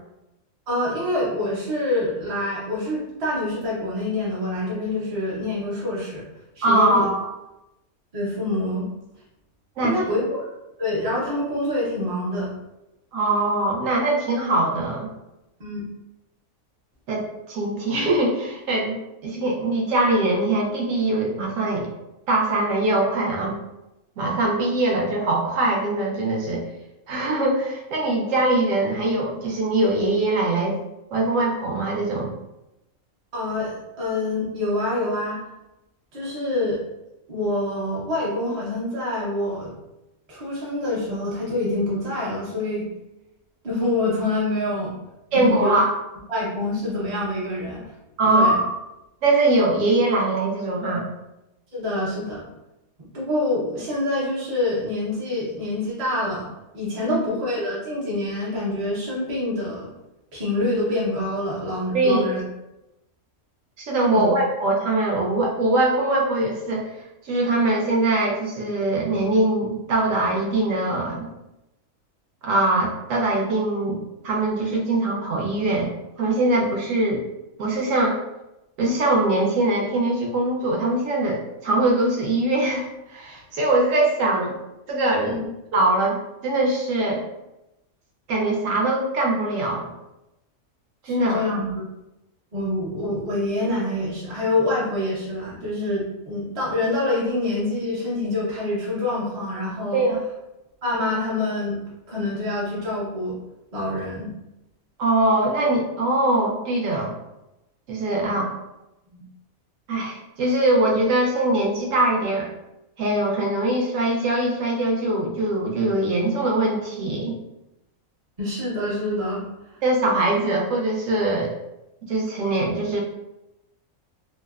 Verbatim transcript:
呃，因为我是来我是大学是在国内念的，我来这边就是念一个硕士，时间比较哦，对，父母应该不那用对，然后他们工作也挺忙的。哦，那那挺好的。嗯，那挺挺，呃，你家里人，你看弟弟又马上也大三了，又要快啊，马上毕业了，就好快，真的真的是。那你家里人还有就是你有爷爷奶奶、外公外婆吗？这种？呃，嗯，有啊有啊，就是我外公好像在我出生的时候他就已经不在了，所以我从来没有了解见过哈。外公是怎么样的一个人。哦，对，但是有爷爷奶奶这种哈。是的，是的。不过我现在就是年纪年纪大了，以前都不会的，近几年感觉生病的频率都变高了，老老对，人。是的，我外嗯，婆他们，我外我外公外婆也是，就是他们现在就是年龄到达一定的啊，到达一定，他们就是经常跑医院。他们现在不是不是像不是像我们年轻人天天去工作，他们现在的常规都是医院。所以我就在想，这个人老了真的是感觉啥都干不了，真是这的。样的。我我我爷爷奶奶也是，还有外婆也是啦，就是嗯，到人到了一定年纪，身体就开始出状况，然后对呀。爸妈他们可能就要去照顾老人。哦，那你哦，对的，就是啊。唉，就是我觉得现在年纪大一点，很有很容易摔跤，一摔跤就就就有严重的问题。是的，是的。像小孩子或者是就是成年，就是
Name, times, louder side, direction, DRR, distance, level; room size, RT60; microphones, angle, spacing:
voice 1, 0.7-6.2 6.6-7.1 8.1-8.9 9.8-10.5 10.8-12.5 15.6-15.8 33.3-35.4 36.1-36.8 37.3-39.7 40.3-42.9 43.6-44.9 45.3-45.8 46.3-47.9 48.2-48.6 51.7-52.5 53.1-56.5 56.7-59.9 60.3-62.5 64.1-64.3 85.2-85.4 91.0-91.8 92.5-100.0 100.8-101.8 102.1-103.4 103.7-104.3 108.2-108.4 109.1-109.2 118.4-119.4, left 2 dB, 45° right, -7 dB, 0.5 m, -26 dB
voice 2, 6.6-7.3 9.8-10.0 13.1-15.1 17.1-21.9 22.3-23.6 24.2-26.6 27.1-30.8 31.1-32.3 45.3-45.9 48.2-48.7 49.2-51.1 57.1-57.2 61.9-62.3 63.8-66.9 67.3-71.3 72.4-74.0 74.2-75.9 76.2-77.2 77.6-78.2 78.8-84.6 84.9-85.4 85.7-87.2 88.3-89.9 91.0-91.4 99.9-100.2 105.0-107.1 107.9-108.5 109.9-112.5 113.0-117.3 119.8-121.5 122.1-123.0, right 2 dB, 70° right, -1 dB, 0.9 m, -22 dB
2.6 x 2.0 x 2.3 m, 0.93 s
omnidirectional pair, 1.5 m